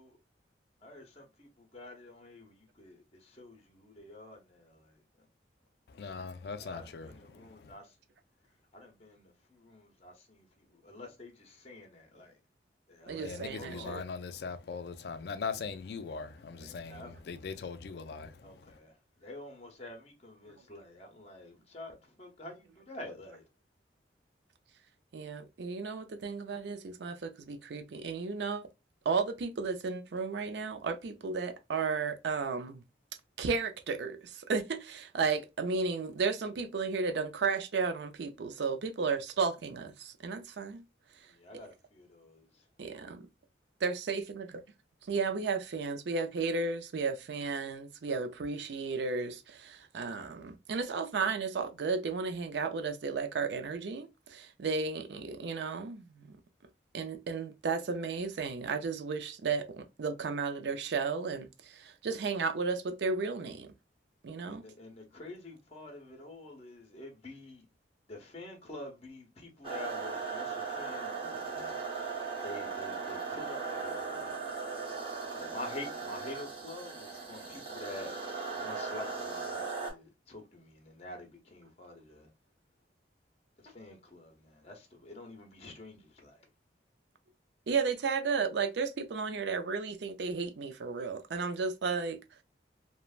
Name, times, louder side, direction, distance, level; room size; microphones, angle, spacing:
voice 1, 0.8-4.9 6.5-7.8 8.7-10.4 10.8-12.3 12.9-14.0 16.6-17.1 18.4-18.9 19.2-23.4 41.4-42.4 64.5-67.6 68.1-71.8 72.4-74.4 75.3-78.1 78.6-82.3 83.6-86.4, left 2 dB, 35° left, 0.7 m, -48 dB
voice 2, 5.9-7.7 13.2-18.5, left 5 dB, 60° left, 0.3 m, -40 dB
voice 3, 13.1-14.1 16.6-16.7 25.1-28.6 29.1-32.8 33.4-40.8 41.5-41.6 42.8-43.3 43.8-44.6 45.1-56.4 56.9-63.7 64.2-64.6 87.7-92.2, right 4 dB, 70° right, 0.4 m, -34 dB
sound 1, 69.6-79.9, right 4 dB, 30° right, 1.0 m, -38 dB
3.1 x 2.1 x 2.4 m
head